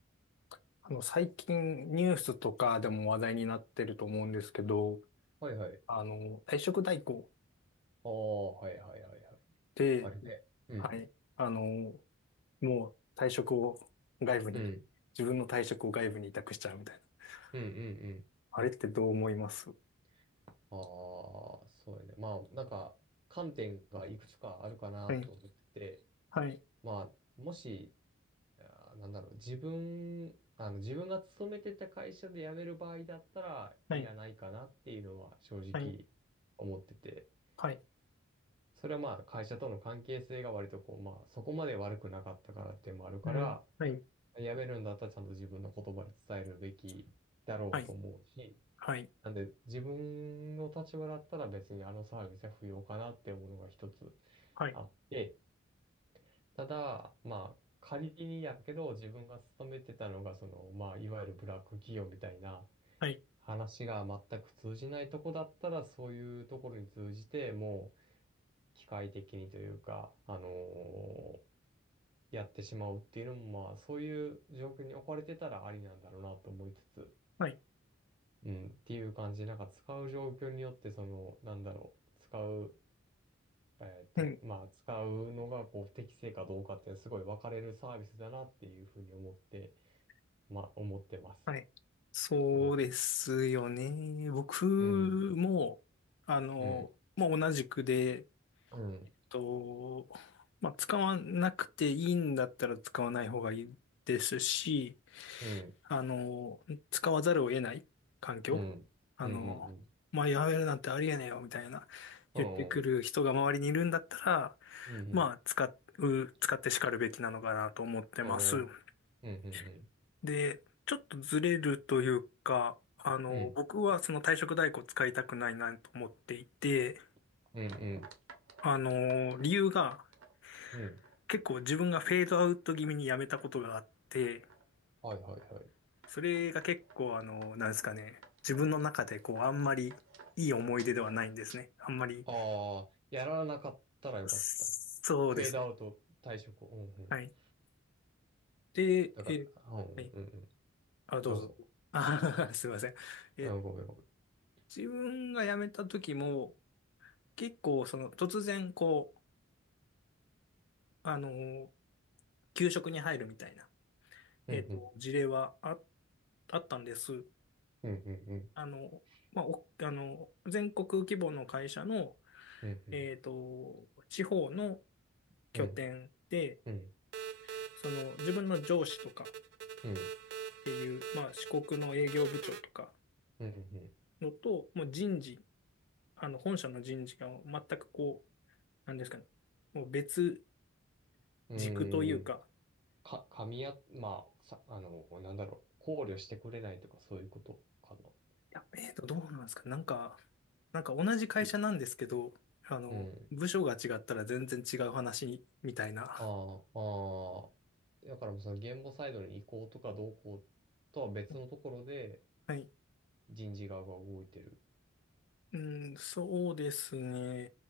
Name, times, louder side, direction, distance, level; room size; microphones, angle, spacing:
voice 1, 0.8-5.0 5.9-7.3 9.8-10.3 10.8-11.1 11.4-12.0 12.6-12.9 13.2-13.8 14.2-14.6 15.2-17.5 18.5-19.7 25.1-25.3 26.3-26.6 33.9-34.1 35.7-35.9 37.6-37.8 43.2-43.5 43.8-44.0 47.7-47.9 48.8-49.1 54.6-54.7 63.0-63.2 77.4-77.6 84.2-84.4 91.5-91.6 92.1-95.8 96.3-96.9 97.2-98.2 99.3-100.3 100.6-103.8 104.1-105.6 105.9-107.8 108.2-108.6 109.2-109.7 110.1-115.7 116.0-118.8 119.5-119.6 120.2-120.6 120.9-127.1 128.6-130.0 130.4-130.9 131.3-133.8 134.1-134.4 136.1-139.9 140.4-142.2 145.0-145.5 147.1-147.3 148.7-149.5 150.0-150.1 151.1-151.5 151.9-153.5 154.7-156.5 157.0-157.1 157.4-159.0 161.0-161.7 162.6-163.7 164.1-164.2 164.5-165.8 166.5-167.2 168.6-168.9 169.3-172.6 172.9-173.9 174.1-174.8 175.5-176.5 177.5-179.3 180.7-182.9 184.2-185.4 186.2-188.2 188.9-189.2 189.7-190.4 191.6-192.4 198.5-200.2 200.7-202.3 202.6-203.1 203.3-206.2 212.5-212.7 215.5-217.5, left 6 dB, 60° left, 0.4 m, -34 dB
voice 2, 5.4-5.8 8.0-9.4 10.0-10.4 10.7-10.9 14.5-14.8 17.5-18.2 20.7-22.9 23.3-25.1 25.7-26.0 26.8-27.1 27.4-27.9 28.6-30.3 30.6-36.0 36.6-37.2 38.8-43.6 44.3-47.0 47.5-48.5 49.2-54.9 55.1-55.3 56.6-57.5 57.8-62.6 63.4-67.9 68.8-71.4 72.3-77.1 78.4-81.9 82.3-82.7 83.8-89.7 90.5-91.4 92.6-92.8 94.8-95.2 96.6-96.8 98.7-99.1 105.4-105.7 108.5-108.8 109.2-109.9 112.3-112.8 114.9-115.2 118.2-118.7 119.2-119.9 123.3-123.5 127.5-128.1 130.7-131.0 135.0-135.6 142.3-142.8 143.1-143.7 144.0-144.7 145.3-145.9 146.2-147.1 149.6-150.4 151.3-151.5 153.4-153.9 164.5-164.8 167.8-168.5 169.1-169.2 172.6-173.0 175.5-175.7 176.7-176.8 179.8-180.1 183.4-183.9 191.5-192.2 193.0-197.5 197.8-198.0 202.9-203.1 206.2-207.5 208.0-210.4 210.9-212.2 213.3-214.5, right 1 dB, 25° right, 0.7 m, -43 dB
sound 1, 127.7-131.1 131.6-132.0 132.3-132.9 133.4-133.8 134.2-134.6 135.1-135.5 136.0-141.6, right 5 dB, 80° right, 0.6 m, -57 dB
sound 2, 177.1-182.6, right 8 dB, 55° right, 0.3 m, -44 dB
3.2 x 2.4 x 3.2 m
head